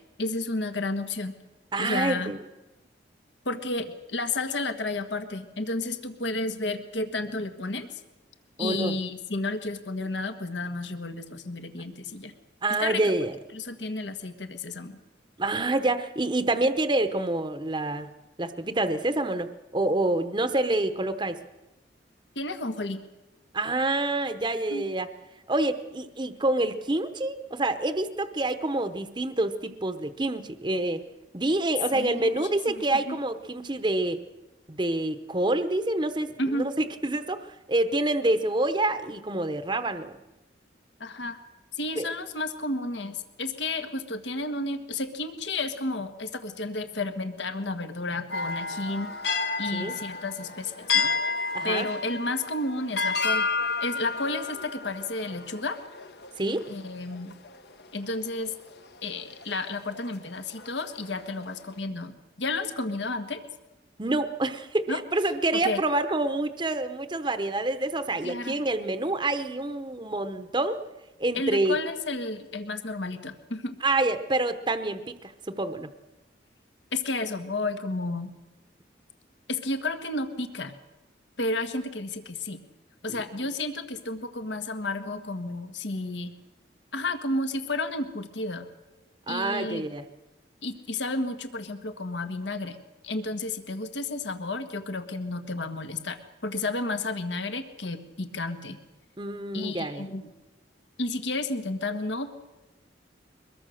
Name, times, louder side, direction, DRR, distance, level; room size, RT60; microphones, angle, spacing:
voice 1, 0.2-1.4 1.8-2.3 3.4-7.9 8.6-12.3 12.8-13.1 13.5-15.0 22.3-23.0 24.7-24.8 31.9-32.3 32.7-33.2 36.4-36.7 41.0-41.4 41.7-49.1 49.6-51.1 51.6-53.5 53.8-55.8 56.7-57.3 57.9-58.5 59.0-63.4 64.9-65.0 65.6-65.8 68.2-68.6 71.3-73.8 76.9-78.3 79.5-80.7 81.4-82.6 83.0-86.3 86.9-88.7 89.3-89.9 90.6-92.8 93.0-98.8 99.5-100.3 101.0-102.3, left 2 dB, 80° left, 8 dB, 1.5 m, -32 dB
voice 2, 1.7-2.4 8.6-8.9 12.6-13.3 15.4-18.1 18.4-21.4 23.5-25.1 25.5-31.0 31.3-34.2 34.7-40.1 42.0-42.1 49.7-49.9 51.5-51.9 56.4-56.7 64.0-70.8 71.2-71.7 73.8-75.1 75.5-75.9 83.1-83.2 89.3-90.0 99.2-100.1, right 2 dB, 25° right, 9 dB, 0.9 m, -27 dB
sound 1, 48.3-57.8 58.3-58.9 59.4-60.1 60.5-61.7, left 4 dB, 60° left, 1.0 m, -31 dB
23.0 x 21.0 x 6.5 m, 1.0 s
head